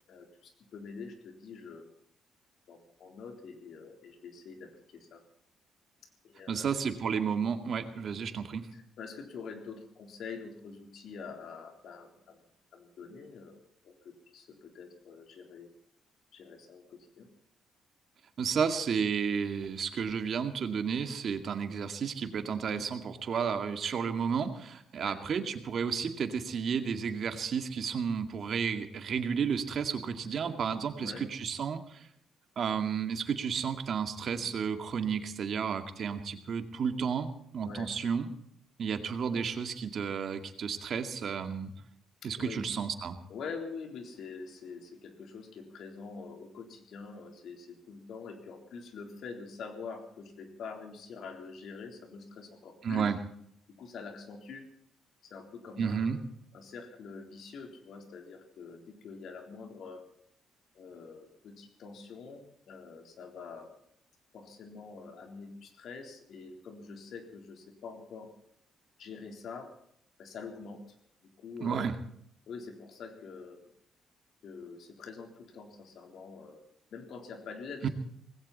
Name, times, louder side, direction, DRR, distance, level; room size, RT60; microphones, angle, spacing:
voice 1, 0.1-1.9 2.7-5.2 6.2-6.8 8.7-12.4 12.7-15.7 16.3-17.3 22.7-22.9 25.0-25.2 31.0-31.2 34.4-34.5 37.6-37.9 42.2-42.6 43.3-53.1 53.8-54.7 55.2-56.1 56.5-60.0 60.7-63.7 64.3-68.3 69.0-69.7 70.2-71.0 71.4-71.9 72.5-73.6 74.4-76.6 76.9-77.9, left 5 dB, 70° left, 4 dB, 3.8 m, -45 dB
voice 2, 6.5-8.7 18.4-32.1 32.6-38.3 38.8-41.7 42.2-43.2 52.8-53.2 55.8-56.2 71.6-71.9 77.8-77.9, right 6 dB, 55° right, 7 dB, 2.2 m, -32 dB
19.0 x 16.5 x 4.3 m, 0.70 s
cardioid pair, 90°, 0 cm